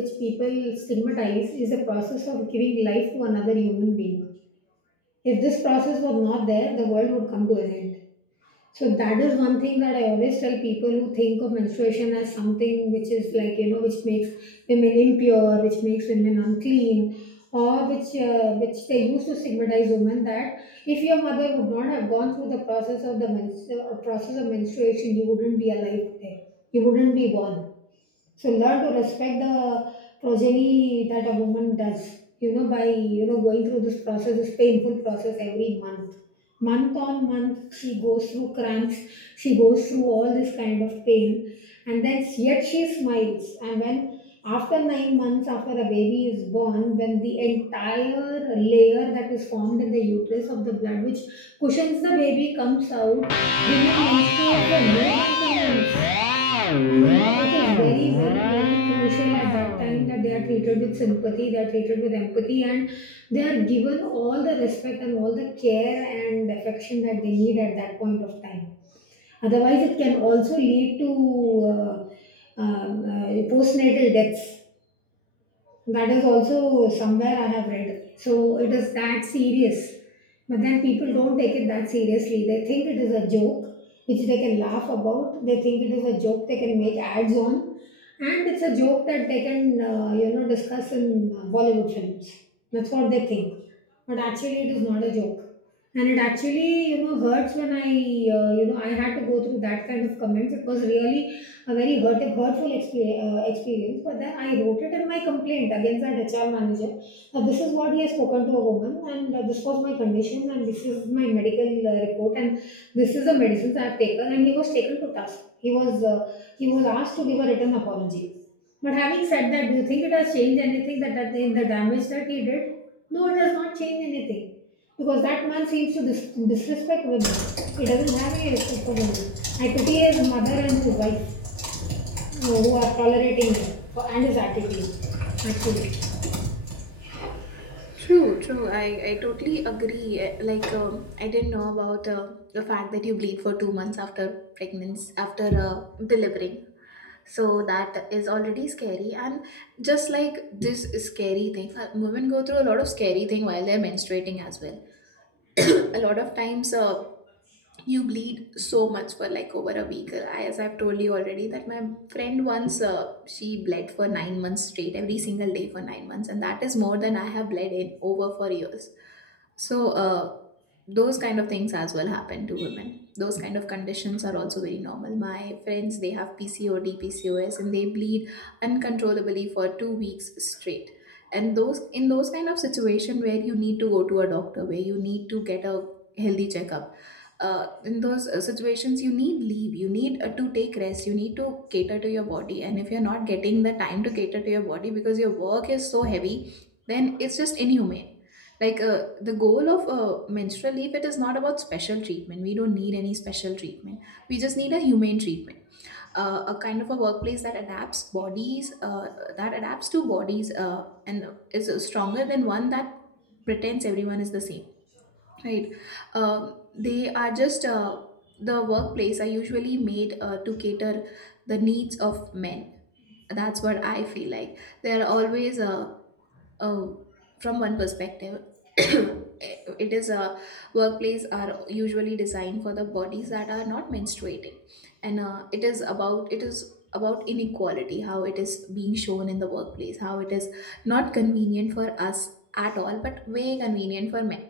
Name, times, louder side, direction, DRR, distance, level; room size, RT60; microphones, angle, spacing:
voice 1, 0.0-4.2 5.2-7.9 8.7-26.3 26.7-27.6 28.4-32.1 32.4-36.0 36.6-44.1 44.4-56.1 56.9-68.6 69.3-74.5 75.9-79.9 80.5-83.7 84.1-87.6 88.0-92.4 92.7-93.5 94.1-95.3 95.9-115.3 115.6-118.2 118.8-122.7 123.1-124.5 125.0-127.4 127.8-129.3 129.6-131.3 132.3-134.9 135.4-135.9 204.0-204.2 215.3-215.4, left 1 dB, 10° left, -4 dB, 1.2 m, -23 dB
Electric guitar, 53.1-61.2, left 6 dB, 70° left, 0.9 m, -23 dB
sound 1, 127.2-141.2, equal, 45° right, 4.1 m, -32 dB
voice 2, 138.0-154.8 155.6-157.0 157.9-169.2 169.6-170.3 170.9-180.8 181.0-185.9 186.2-196.6 196.9-198.1 198.3-205.4 205.7-212.9 213.5-214.6 215.4-218.0 218.4-222.6 223.3-225.9 226.6-226.9 227.4-228.4 228.8-236.6 236.9-242.3 242.5-244.4, left 1 dB, 15° right, 4 dB, 0.5 m, -26 dB
12.5 x 4.6 x 3.6 m, 0.68 s
omnidirectional pair, 1.2 m